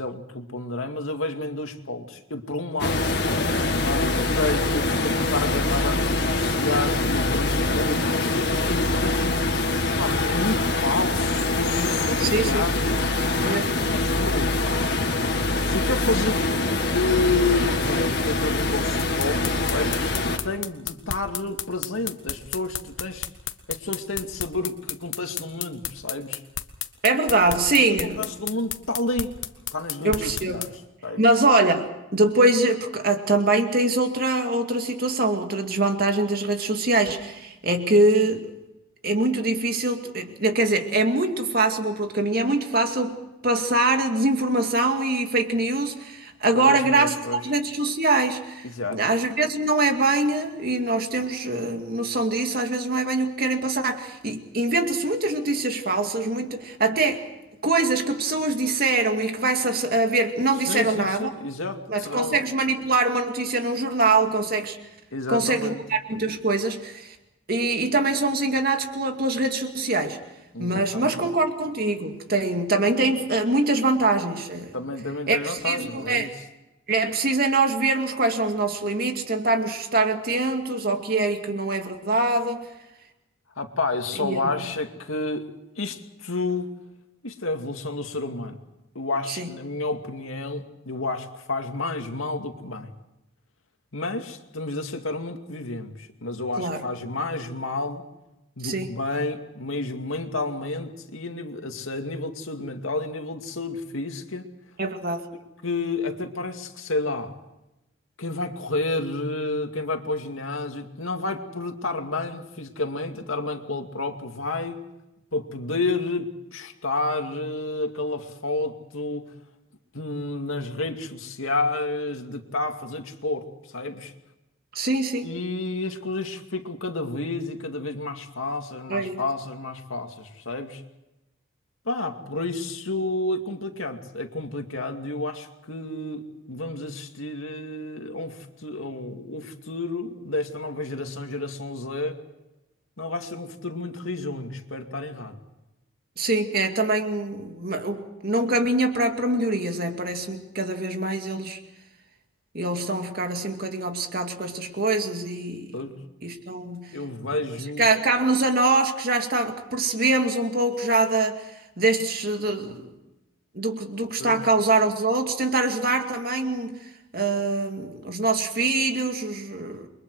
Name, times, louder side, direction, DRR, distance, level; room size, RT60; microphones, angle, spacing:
voice 1, 0.0-3.1 3.8-9.7 10.0-13.0 13.9-14.7 15.6-16.5 16.9-20.1 20.4-23.3 23.7-26.4 28.0-29.3 29.7-30.7 31.0-31.2 46.5-47.4 48.6-49.0 60.7-62.4 65.1-65.8 70.5-71.2 74.7-76.3 83.6-85.4 85.8-86.7 87.2-88.6 88.9-92.9 93.9-98.1 98.6-104.5 105.6-107.3 108.2-114.8 115.3-119.4 119.9-124.1 125.2-130.8 131.9-142.2 143.0-145.4 155.7-156.0 156.9-157.9 164.2-164.4, left 2 dB, 90° left, 5 dB, 2.4 m, -30 dB
sound 1, 2.8-20.4, left 2 dB, 55° left, 2.2 m, -24 dB
voice 2, 12.2-12.6 13.4-13.8 27.0-28.3 30.0-30.7 31.2-38.5 39.0-57.2 57.6-61.3 61.9-64.8 65.3-67.2 67.5-70.2 70.6-74.7 75.3-76.3 76.9-82.6 84.2-84.4 89.3-89.5 96.6-96.8 98.6-98.9 104.8-105.2 124.7-125.3 128.9-129.2 146.2-151.6 152.5-155.7 156.2-157.0 157.8-161.4 161.8-162.9 163.5-166.8 167.1-169.9, right 2 dB, 45° right, 5 dB, 2.4 m, -23 dB
sound 2, 19.0-30.7, left 10 dB, 70° left, 1.4 m, -31 dB
29.0 x 23.5 x 4.8 m, 0.96 s
head